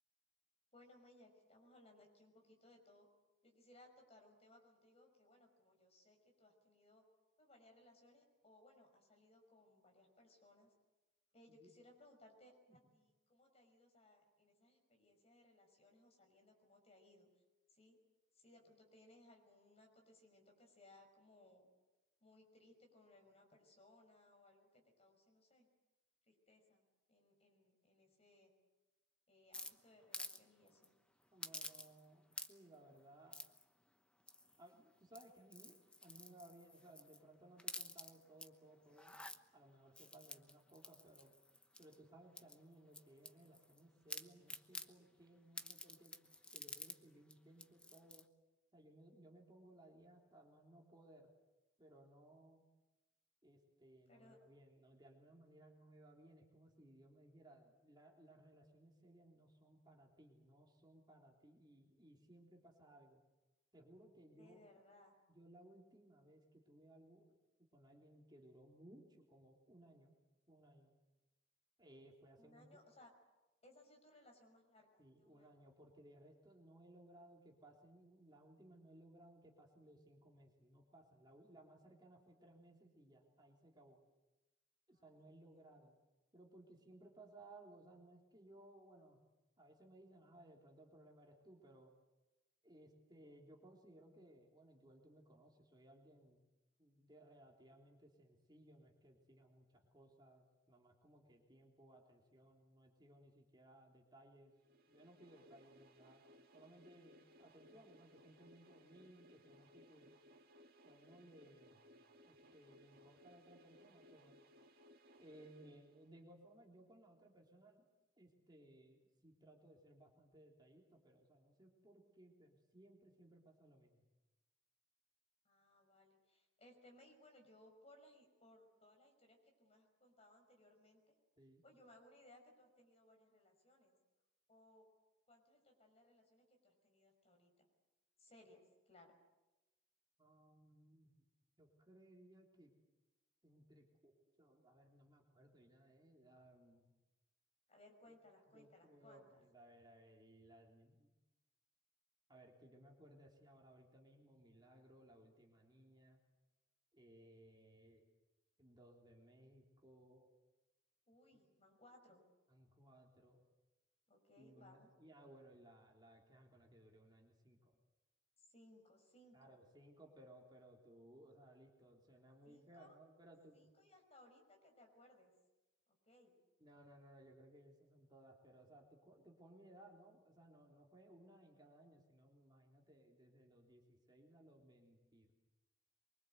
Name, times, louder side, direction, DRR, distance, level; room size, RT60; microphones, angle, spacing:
voice 1, 0.7-3.1 3.4-7.0 7.4-10.7 11.3-17.3 17.7-18.0 18.3-21.7 22.2-25.7 26.3-26.8 27.1-28.5 29.3-30.9 54.1-54.4 64.3-65.2 72.4-73.1 73.6-75.6 84.9-85.8 107.1-107.4 125.4-131.2 131.6-133.9 134.5-134.9 135.3-137.7 138.2-139.1 147.7-149.4 161.1-162.2 164.1-164.9 168.4-169.6 172.4-172.9 173.5-175.3 176.0-176.4, left 1 dB, 35° left, 3 dB, 5.6 m, -66 dB
sound 1, 29.5-30.4 30.7-30.9 31.4-32.1 32.3-32.8 33.3-33.6 34.3-34.7 35.1-37.2 37.6-38.5 38.9-39.4 40.0-42.0 42.4-43.8 44.1-44.9 45.6-47.0 47.3-47.4 47.6-48.2, left 2 dB, 5° left, 1.0 m, -50 dB
voice 2, 31.3-33.4 34.6-39.2 39.5-41.3 41.8-46.2 46.5-48.3 48.7-51.3 51.8-52.6 53.4-63.2 63.7-64.6 65.3-67.4 67.7-70.1 70.5-70.9 71.8-72.8 75.0-84.0 84.9-86.0 86.3-89.2 89.6-91.9 92.6-96.4 96.8-104.5 104.9-106.2 106.5-110.1 110.8-111.9 112.2-114.3 115.2-117.9 118.2-124.0 131.4-131.6 140.2-141.1 141.6-142.7 143.4-144.1 144.4-146.9 148.1-148.2 148.5-151.1 152.3-156.2 156.9-158.0 158.6-160.3 162.5-163.4 164.4-167.7 169.3-173.6 176.6-185.3, right 1 dB, 25° right, 0 dB, 3.3 m, -63 dB
sound 2, 104.6-116.4, equal, 55° right, 2.0 m, -65 dB
24.5 x 23.5 x 8.0 m, 1.0 s
head